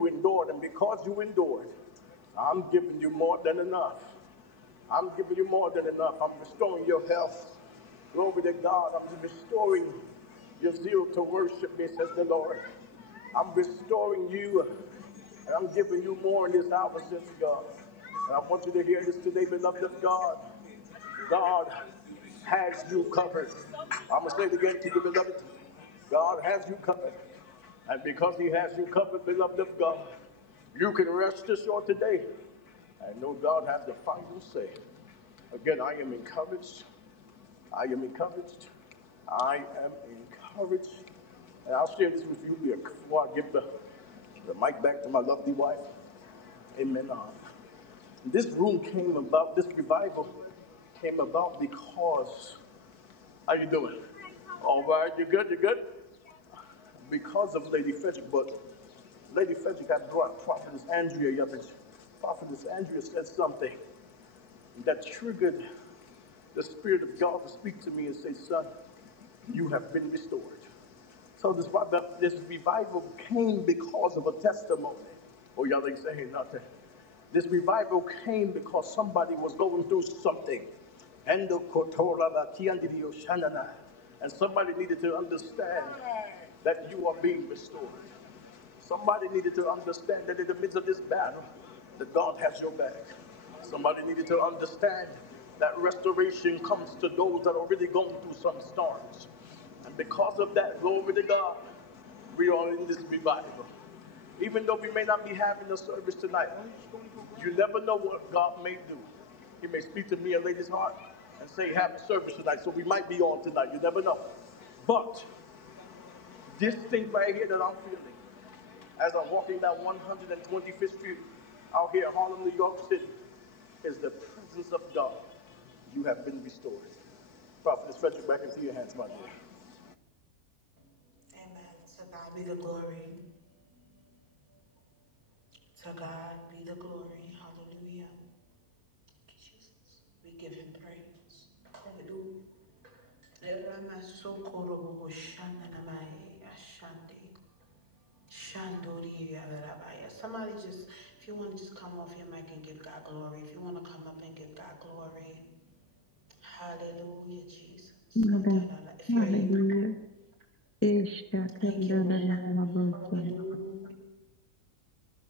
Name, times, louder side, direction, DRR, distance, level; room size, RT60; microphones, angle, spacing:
voice 1, 0.0-30.3 30.6-32.7 33.0-37.0 37.7-38.8 39.2-55.8 56.3-129.9, left 5 dB, 75° left, 9 dB, 1.8 m, -31 dB
voice 2, 130.8-134.7 135.5-138.4 139.3-159.8 161.6-163.9, equal, 70° right, 1 dB, 5.5 m, -43 dB
voice 3, 158.1-158.7 159.1-159.9 160.8-163.4, left 1 dB, 10° left, 8 dB, 0.9 m, -27 dB
29.5 x 15.0 x 7.2 m, 1.0 s
omnidirectional pair, 1.6 m